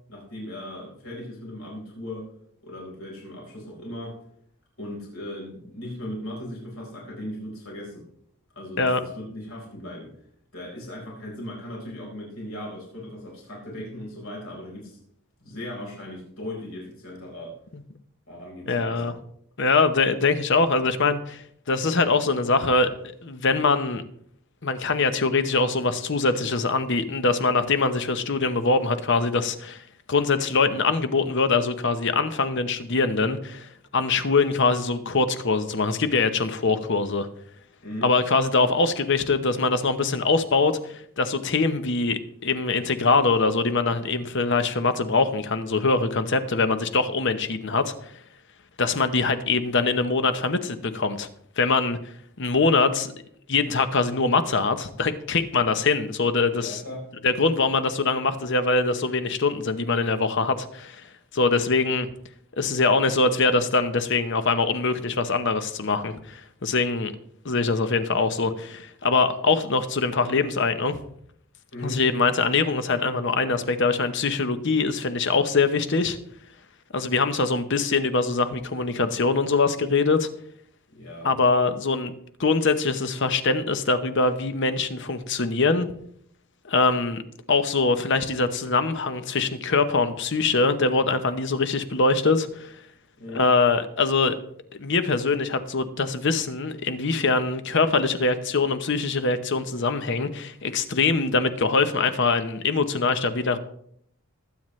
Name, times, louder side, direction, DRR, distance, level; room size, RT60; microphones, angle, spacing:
voice 1, 0.1-2.3 2.6-4.2 4.8-8.0 8.5-10.1 10.5-15.0 15.4-17.5 18.3-19.1 37.8-38.1 56.6-57.0 71.7-72.0 80.9-81.3 93.2-93.5, left 1 dB, 70° left, -2 dB, 4.4 m, -37 dB
voice 2, 18.7-19.1 19.6-22.9 23.2-24.0 24.6-37.3 38.0-47.9 48.8-51.3 51.6-52.0 52.4-53.1 53.5-56.8 57.2-61.0 61.3-62.1 62.6-67.1 67.4-71.0 71.8-76.2 76.9-80.3 81.2-82.1 82.4-85.9 86.6-87.2 87.5-92.8 93.3-94.4 94.8-103.6, left 3 dB, 55° left, 10 dB, 0.9 m, -23 dB
20.0 x 9.0 x 3.2 m, 0.68 s
head